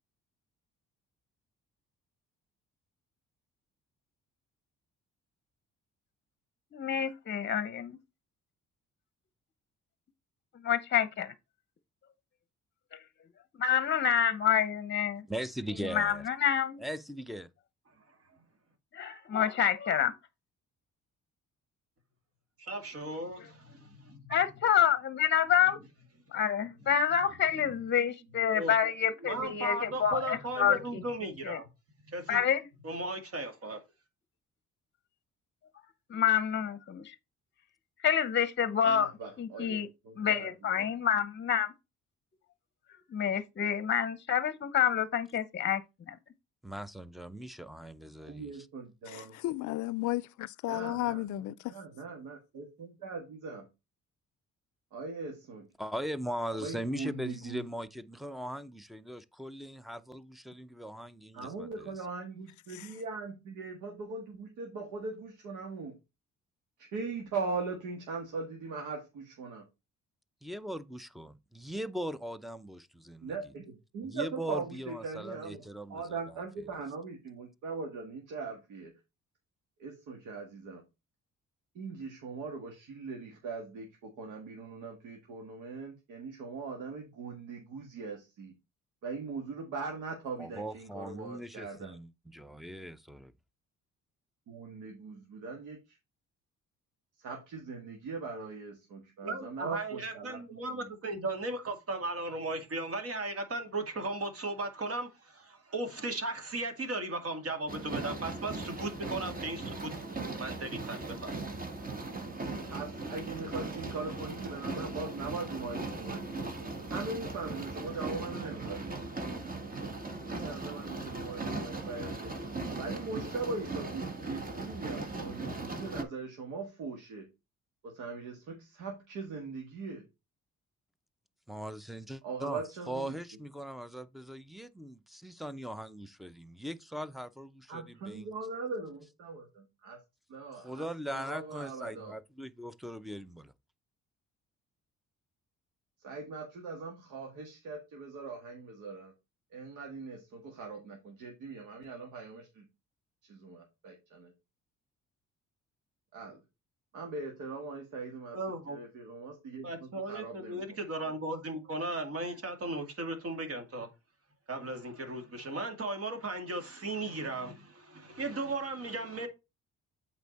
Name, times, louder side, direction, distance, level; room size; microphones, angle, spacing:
voice 1, 6.7-8.0 10.6-11.3 13.6-15.3 15.9-16.8 18.9-20.1 24.3-25.8 26.3-31.0 31.4-31.6 32.3-32.7 36.1-37.1 38.0-39.1 39.4-39.9 40.2-41.7 43.1-45.8 46.1-46.2, left 8 dB, 35° left, 0.8 m, -28 dB
voice 2, 15.3-16.2 16.8-17.5 46.6-48.5 55.8-61.7 70.4-73.4 74.0-76.2 90.4-93.3 131.5-132.6 132.9-138.3 140.5-143.5, equal, ahead, 0.6 m, -40 dB
voice 3, 22.6-24.2 28.5-28.9 29.2-31.7 32.1-32.4 32.8-33.8 99.2-111.5 158.3-158.8 159.6-163.9 164.5-169.3, right 2 dB, 50° right, 2.2 m, -36 dB
voice 4, 38.8-40.9 48.2-49.4 50.7-53.7 54.9-55.7 56.6-57.6 61.3-66.0 66.8-69.6 73.2-75.6 75.9-78.9 79.8-80.8 81.8-88.5 89.0-92.0 94.5-95.8 97.2-100.4 100.7-100.9 112.7-116.5 116.9-119.0 120.3-122.4 122.8-127.3 127.8-130.1 132.2-133.1 137.7-140.0 140.3-140.9 141.1-142.1 146.0-149.1 149.5-152.7 153.2-154.3 156.1-156.4 156.9-158.4 158.7-160.6 161.0-161.1, right 4 dB, 90° right, 1.7 m, -40 dB
voice 5, 49.1-51.7 62.7-62.9, left 17 dB, 75° left, 0.5 m, -34 dB
sound 1, 107.7-126.0, right 3 dB, 30° right, 1.6 m, -38 dB
8.1 x 4.3 x 4.1 m
cardioid pair, 90°, 30 cm